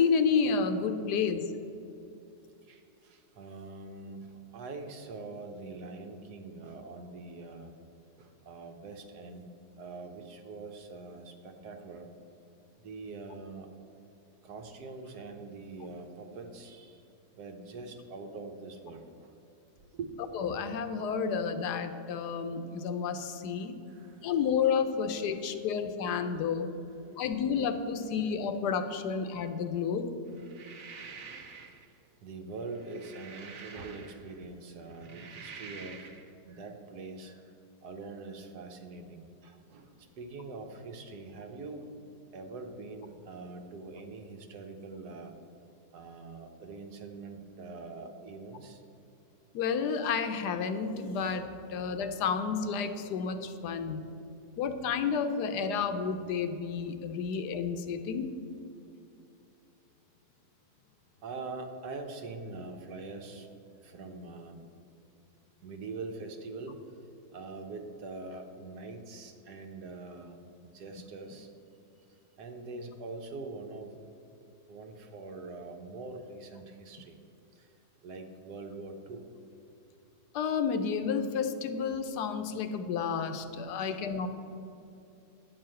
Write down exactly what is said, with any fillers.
seen any uh, good plays? Um, I saw The Lion King uh, on the uh, uh, West End, uh, which was uh, spectacular. The uh, costumes and the uh, puppets were just out of this world. Oh, I have heard uh, that um, is a must see. I'm more of a Shakespeare fan though. I do love to see a production at the Globe. The world is an incredible experience. Uh, the history of that place alone is fascinating. Speaking of history, have you ever been uh, to any historical uh, uh, reenactment uh, events? Well, I haven't, but uh, that sounds like so much fun. What kind of era would they be reinstating? Uh, I have seen uh, flyers from uh, medieval festival uh, with uh, knights and uh, jesters, and there's also one of one for uh, more recent history, like World War Two. A medieval festival sounds like a blast. I cannot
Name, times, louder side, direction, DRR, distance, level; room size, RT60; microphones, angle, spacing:
voice 1, 0.0-1.4 20.3-23.8 24.2-26.7 27.2-30.1 49.5-51.4 51.7-54.0 54.6-58.3 80.3-84.3, left 6 dB, 80° left, 8 dB, 1.2 m, -30 dB
voice 2, 2.7-7.7 8.2-9.5 9.8-12.1 12.8-13.7 14.4-17.0 17.3-19.3 19.9-20.2 23.9-24.3 31.3-31.5 32.2-36.0 36.5-37.4 37.8-41.9 42.3-45.3 45.9-48.8 61.2-63.5 63.8-64.6 65.6-66.8 67.3-70.4 70.7-71.5 72.4-73.9 74.7-77.2 77.6-77.7 78.0-79.2 83.8-84.0, right 3 dB, 75° right, 5 dB, 1.4 m, -43 dB
sound 1, 30.4-31.9 32.7-34.4 34.9-36.3, right 5 dB, 55° right, 1.0 m, -47 dB
9.5 x 4.7 x 7.7 m, 2.7 s
omnidirectional pair, 1.8 m